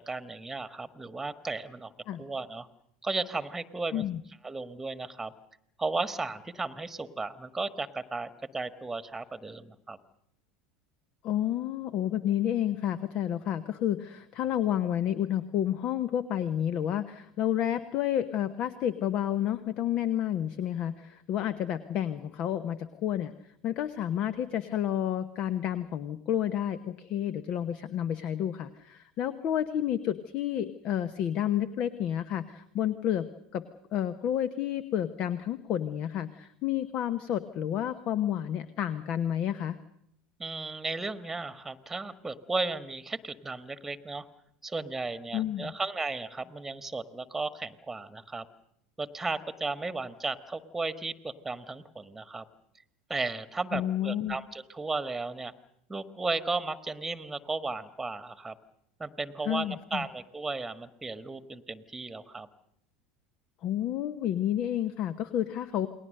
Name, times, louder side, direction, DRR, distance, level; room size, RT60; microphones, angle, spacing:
voice 1, 0.1-1.9 2.2-2.7 3.0-4.0 4.4-5.3 5.8-10.0 40.4-44.3 44.6-48.5 49.0-52.4 53.1-55.5 55.9-58.5 59.0-62.5, right 3 dB, 10° right, 12 dB, 1.5 m, -35 dB
voice 2, 3.9-4.2 11.2-23.3 23.6-33.6 33.9-39.8 45.3-45.7 53.7-54.4 59.5-60.1 63.6-65.9, left 11 dB, 50° left, 13 dB, 1.0 m, -30 dB
29.0 x 20.5 x 6.6 m, 0.76 s
hypercardioid pair, 75°, 2 cm